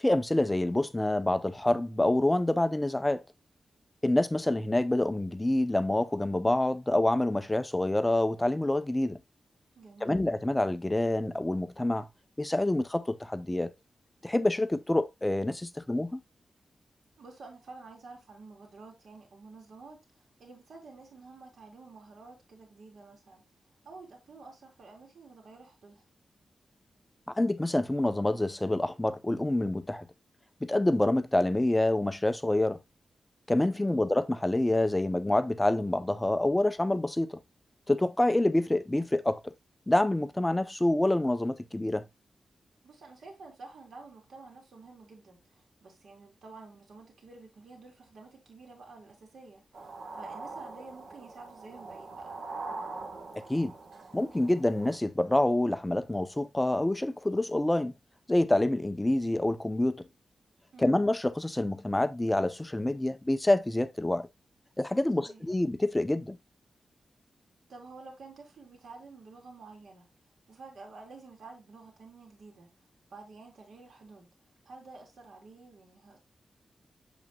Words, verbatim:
في أمثلة زي البوسنة بعد الحرب أو رواندا بعد النزاعات. الناس مثلا هناك بدأوا من جديد لما وقفوا جنب بعض أو عملوا مشاريع صغيرة وتعلموا لغات جديدة. كمان جميل. الاعتماد على الجيران أو المجتمع بيساعدهم يتخطوا التحديات. تحب أشاركك طرق آه، ناس يستخدموها؟ بصوا أنا فعلا عايزة أعرف عن مبادرات يعني أو منظمات اللي بتساعد الناس إن هم يتعلموا مهارات كده جديدة مثلا أو يتأقلموا أسرع في الأماكن اللي اتغيروا حدودها. عندك مثلا في منظمات زي الصليب الأحمر والأمم المتحدة بتقدم برامج تعليمية ومشاريع صغيرة. كمان في مم. مبادرات محلية زي مجموعات بتعلم بعضها أو ورش عمل بسيطة. تتوقعي إيه اللي بيفرق بيفرق أكتر؟ دعم المجتمع نفسه ولا المنظمات الكبيرة؟ بص أنا شايفة إن بصراحة إن دعم المجتمع نفسه مهم جدا، بس يعني طبعا المنظمات الكبيرة بيكون ليها دور في الخدمات الكبيرة بقى الأساسية، فالناس العادية ممكن يساعدوا ازاي من بعيد بقى. أكيد. ممكن جدا الناس يتبرعوا لحملات موثوقة أو يشاركوا في دروس أونلاين زي تعليم الإنجليزي أو الكمبيوتر. مم. كمان نشر قصص المجتمعات دي على السوشيال ميديا بيساعد في زيادة الوعي. الحاجات البسيطة صحيح. دي بتفرق جدا. طب هو لو كان طفل بيتعلم بلغة معينة وفجأة بقى لازم يتعلم بلغة تانية جديدة بعد يعني تغيير الحدود، هل ده يأثر عليه يعني ه-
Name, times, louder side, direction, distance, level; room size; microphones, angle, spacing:
voice 1, 0.0-3.2 4.0-9.2 10.0-12.1 12.4-13.7 14.2-16.2 27.4-30.1 30.6-32.8 33.5-37.4 37.9-39.5 39.9-42.1 53.5-53.7 54.1-57.9 58.3-60.0 60.8-64.3 64.8-66.4, left 1 dB, 15° left, 0.6 m, -27 dB
voice 2, 9.7-10.2 17.2-20.0 20.4-23.5 23.8-26.0 33.8-34.0 42.8-52.5 60.7-60.9 65.1-65.4 67.7-70.1 70.5-72.7 73.1-74.3 74.7-76.2, right 3 dB, 80° right, 3.6 m, -50 dB
sound 1, 49.7-55.0, right 3 dB, 65° right, 1.5 m, -43 dB
8.0 x 7.2 x 2.3 m
wide cardioid pair, 120°, 0 cm